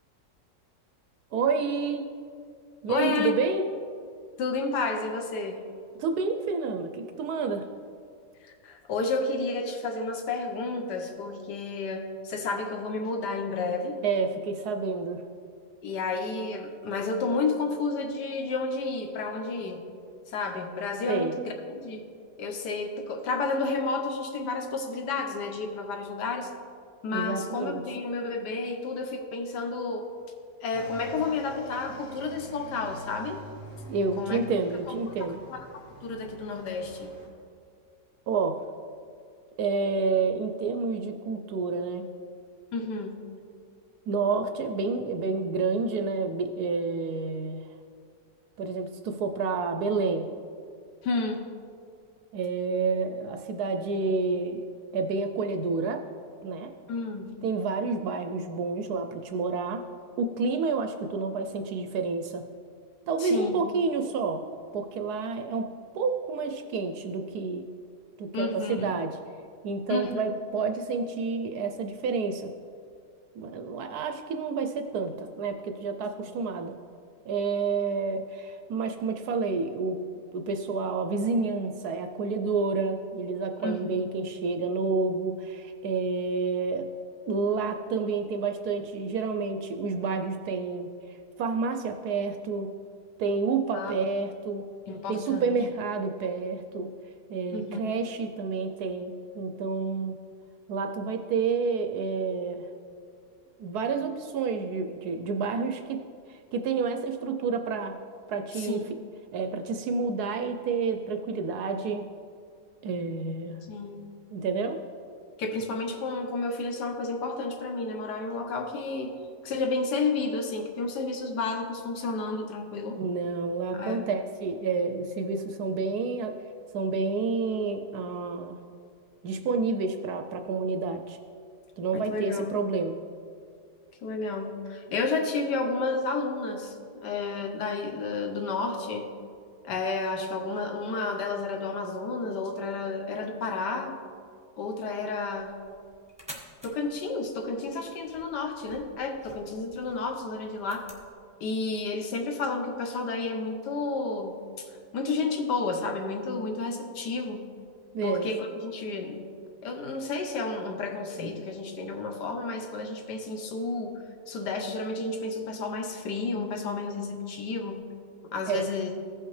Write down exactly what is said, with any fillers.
Oi! E Oi, aí, tudo Ai, bem? tudo em paz, e você? Tudo bem, Fernanda. O que que tu manda? Hoje eu queria te fazer umas perguntas, porque você sabe que eu vou me mudar em breve, É, fiquei sabendo. e aí, mas eu tô muito confusa de, de onde ir, para onde ir, sabe? O Brasil é muito Sei. grande, eu sei, trabalhando remoto a gente tem várias possibilidades, né, de ir para vários lugares, mas como eu Exatamente. tenho meu bebê e tudo, eu fico pensando, é, como é que eu vou me adaptar à cultura desse local, sabe? Eu Como te é que entendo, eu eu te tô muito entendo. acostumada com a cultura daqui do Nordeste. Ó, é, em termos de cultura, né? Uhum. Norte é bem, é bem grande, né? Be- é, por exemplo, se tu for para Belém, Hum. é, a cidade é bem acolhedora, né? Hum. Tem vários bairros bons lá para te morar. O clima eu acho que tu não vai sentir diferença. Talvez um Sim. pouquinho só, porque lá é um pouco mais quente do que do que a tua Uhum. cidade. Então tu vai Uhum. pode sentir essa diferença. Mas eu acho que não vai ser tanta, né? Porque tu já está acostumado. É, Mas como eu te falei, o, o pessoal, a vizinhança é acolhedora, eles acolhem bem quem Uhum. chega novo. É, Lá também tem bastante, geralmente os bairros têm farmácia perto, tem U P A Ah, perto, tem importante. supermercado perto, é, Uhum. creche também tem. Então lá tu vai ter é, várias opções de, de, de bairros que, que tenham essa estrutura para para Sim. te, é, para te se mudar e ter tranquilidade, é, Sim. entendeu? Porque principalmente com, com meu filho, isso é uma coisa importante para mim, né? Morar em um local que, que seja bem servido, assim, que tenha os serviços básicos funcionando tranquilo. Não, lá É. acontece, é, os serviços são bem, são bem ah, disponíveis para para a comunidade. Tu não Ai, que vai ter esse legal. problema. Que legal. Eu já tive algumas alunas é, daí, da- do norte. É, acho que alguma, uma delas era do Amazonas, a outra era, era do Pará, outra era Tocantins. Tocantins acho que entra no norte, né? É, Tocantins entra no norte, não era de lá. E eles sempre falam que o pessoal daí é muito, muito gente boa, sabe? Muito, muito receptivo. Porque quando a É, gente. Eu não sei se é um, um preconceito que a gente tem de alguma forma, mas quando a gente pensa em sul, sudeste, geralmente a gente pensa em um pessoal mais frio, um pessoal menos receptivo. Às vezes é.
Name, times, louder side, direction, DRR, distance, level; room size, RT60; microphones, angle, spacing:
voice 1, 1.3-2.1 2.8-3.6 6.0-7.6 14.0-15.2 21.1-21.4 27.1-27.8 33.9-35.4 38.3-38.6 39.6-42.0 44.1-47.7 48.6-50.3 52.3-54.6 54.9-56.0 56.4-56.7 57.4-59.8 60.2-62.4 63.1-64.4 64.7-65.7 65.9-67.6 68.2-69.2 69.6-72.5 73.3-76.7 77.2-80.0 80.3-86.9 87.3-90.9 91.4-92.7 93.2-94.6 95.1-96.9 97.3-100.2 100.7-102.7 103.6-106.0 106.3-108.0 108.3-108.8 109.3-112.0 112.8-113.6 114.3-114.8 122.9-126.5 126.7-128.6 129.2-131.2 131.8-133.0 157.9-158.3 168.5-168.7, right 4 dB, 70° right, 6 dB, 1.0 m, -29 dB
voice 2, 2.9-3.4 4.4-5.7 8.4-14.0 15.8-19.8 20.3-21.4 21.7-22.0 22.4-26.5 27.0-30.1 30.6-33.4 34.2-34.4 35.2-35.7 36.0-37.1 42.7-43.3 51.0-51.4 56.9-57.3 63.2-63.6 68.3-68.8 69.9-70.2 83.6-84.1 93.7-93.9 94.9-95.6 97.5-97.8 108.5-108.8 113.7-114.1 115.4-119.1 119.4-123.0 123.8-124.1 131.9-132.5 134.0-139.1 139.6-144.0 144.6-145.6 146.6-150.9 151.4-154.7 154.9-157.5 158.0-159.3 159.6-167.9 168.2-168.9, left 3 dB, 70° left, 5 dB, 1.4 m, -31 dB
Motorcycle / Engine, 30.7-37.3, right 1 dB, 35° left, 1.2 m, -45 dB
sound 1, 145.3-151.1, right 1 dB, 5° right, 0.9 m, -51 dB
15.5 x 5.6 x 3.1 m, 2.2 s
omnidirectional pair, 1.9 m